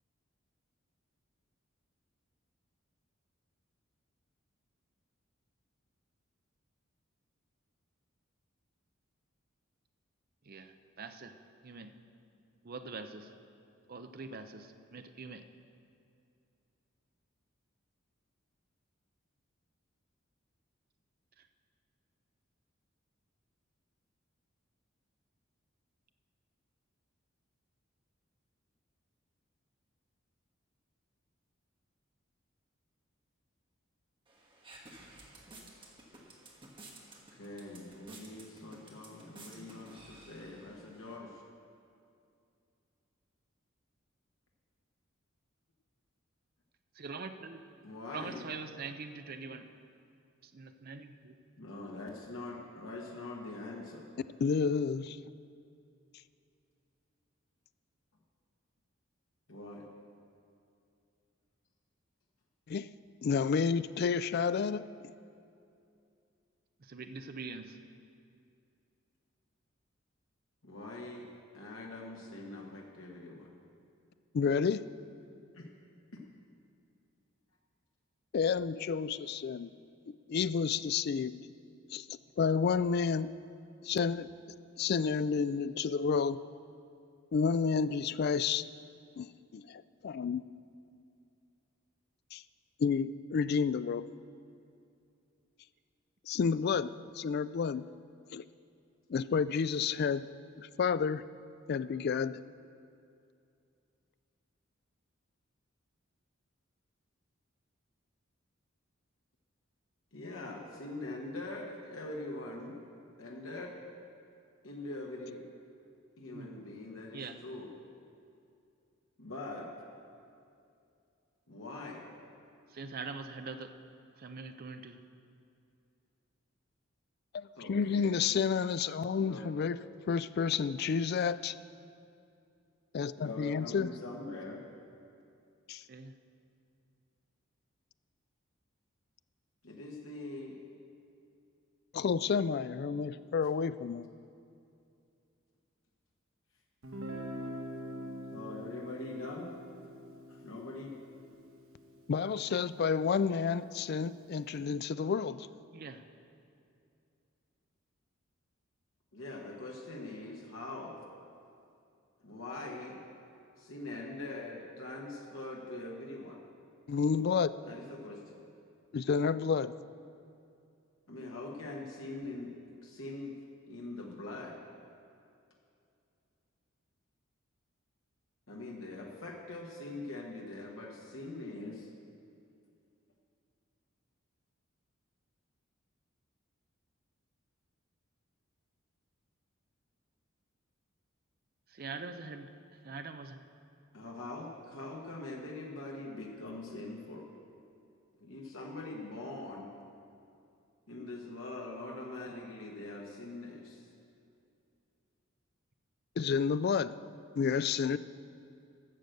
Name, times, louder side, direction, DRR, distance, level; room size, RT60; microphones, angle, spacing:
voice 1, 10.5-11.3 11.6-11.9 12.6-13.3 13.9-15.4 47.0-47.6 48.1-49.6 50.4-51.3 66.8-67.8 116.3-116.6 117.1-117.4 122.7-123.7 124.2-125.0 135.9-136.1 155.7-156.0 191.7-192.5 192.8-193.4, right 4 dB, 45° right, 8 dB, 0.6 m, -43 dB
sound 1, 34.3-41.2, right 2 dB, 25° right, 1.4 m, -54 dB
voice 2, 37.3-41.4 47.8-48.5 51.6-54.1 59.5-59.9 70.6-71.3 71.5-73.5 75.5-75.7 110.1-112.8 113.2-113.7 114.6-115.4 116.2-117.7 119.2-119.7 121.5-122.1 127.6-128.1 129.1-129.5 133.2-134.6 139.6-140.6 148.3-149.5 150.3-150.9 159.1-161.0 162.2-163.0 163.6-166.4 167.6-168.3 171.1-173.3 173.7-174.6 178.5-181.9 193.9-197.3 198.2-199.7 200.9-203.8, left 2 dB, 85° left, -1 dB, 1.2 m, -43 dB
voice 3, 54.4-55.2 62.7-62.9 63.2-64.8 74.3-74.8 78.3-79.7 80.1-81.4 81.9-83.3 83.8-84.3 84.8-86.4 87.3-88.6 89.2-90.5 92.3-92.4 92.8-94.1 96.3-97.9 98.3-98.4 99.1-100.3 100.6-101.2 101.7-102.4 127.3-131.5 132.9-133.9 135.7-135.8 141.9-144.1 152.1-155.5 166.9-167.5 168.9-169.7 206.2-206.9 207.4-208.0, left 6 dB, 50° left, 16 dB, 0.3 m, -30 dB
Guitar, 146.8-152.6, equal, 85° right, 1.1 m, -44 dB
12.0 x 6.7 x 7.7 m, 2.5 s
head